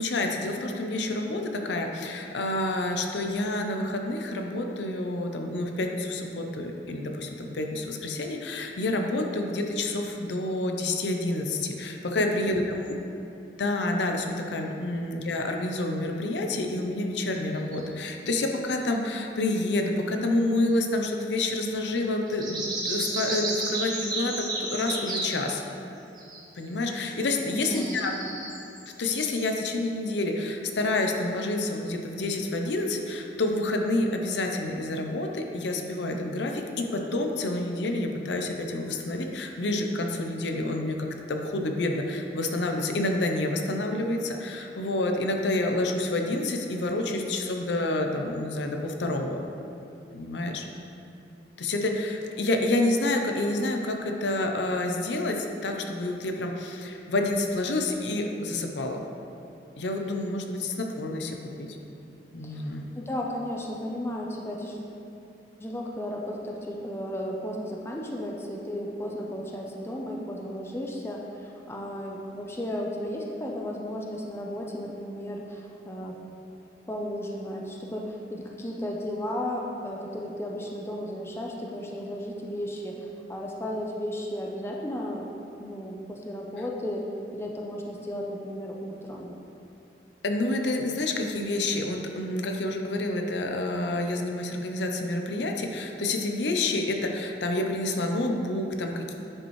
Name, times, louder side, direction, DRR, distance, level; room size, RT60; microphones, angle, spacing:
voice 1, 0.0-12.8 13.6-25.6 26.5-28.1 29.0-49.4 50.1-50.7 51.6-59.0 59.8-61.7 62.3-62.9 90.2-99.1, left 2 dB, 80° left, 3 dB, 0.6 m, -28 dB
voice 2, 12.2-13.0 27.5-28.4 62.4-64.9 65.6-76.1 76.9-85.2 85.6-87.0 87.3-89.3, equal, 15° left, -1 dB, 0.6 m, -34 dB
sound 1, 17.5-17.8 18.8-18.9 22.3-25.3 26.1-26.6 26.9-29.5, right 2 dB, 25° right, 1.0 m, -33 dB
9.6 x 5.2 x 3.1 m, 2.6 s
head